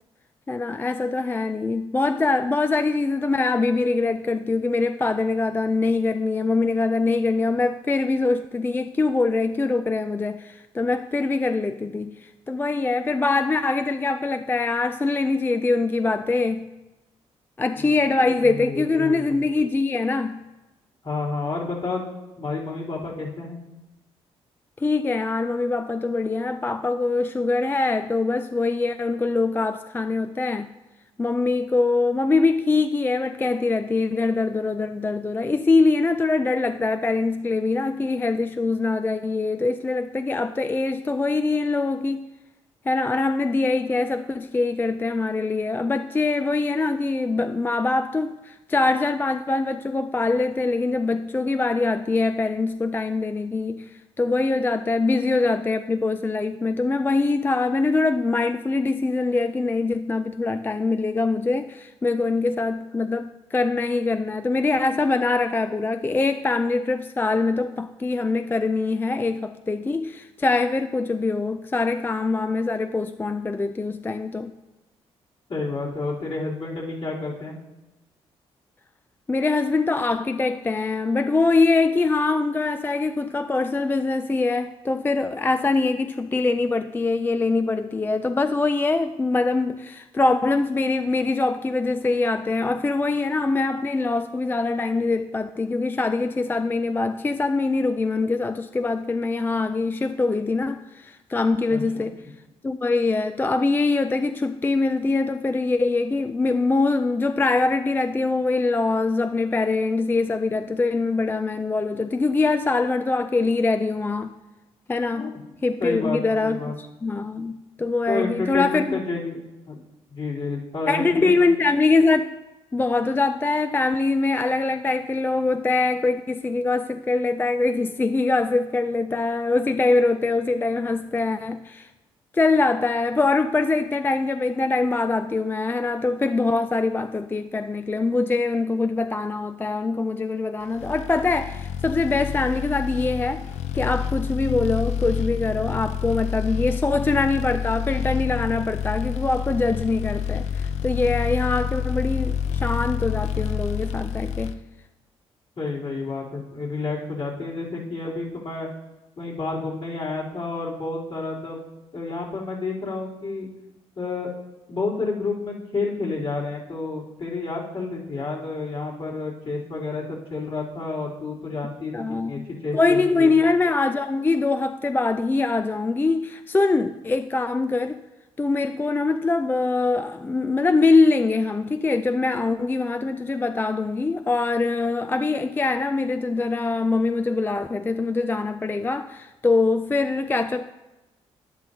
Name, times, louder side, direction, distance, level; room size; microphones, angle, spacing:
voice 1, 0.5-16.7 17.6-20.4 24.8-30.7 31.2-42.3 42.9-74.5 79.3-102.2 102.6-114.3 114.9-115.3 115.6-119.0 120.9-122.3 122.7-131.9 132.3-143.5 143.7-154.6 171.9-172.5 172.7-178.0 178.4-190.7, left 3 dB, 20° left, 0.3 m, -23 dB
voice 2, 18.4-19.4 21.0-22.0 22.4-23.6 75.5-77.6 101.7-102.1 115.1-115.4 115.8-116.7 118.1-119.4 119.7-119.8 120.1-121.5 155.6-158.7 159.2-161.7 161.9-163.5 164.0-164.4 164.7-173.3, left 3 dB, 55° left, 3.7 m, -30 dB
vibrations cloth, 140.7-154.5, left 8 dB, 85° left, 0.5 m, -28 dB
11.0 x 10.0 x 2.8 m
cardioid pair, 80°, 11 cm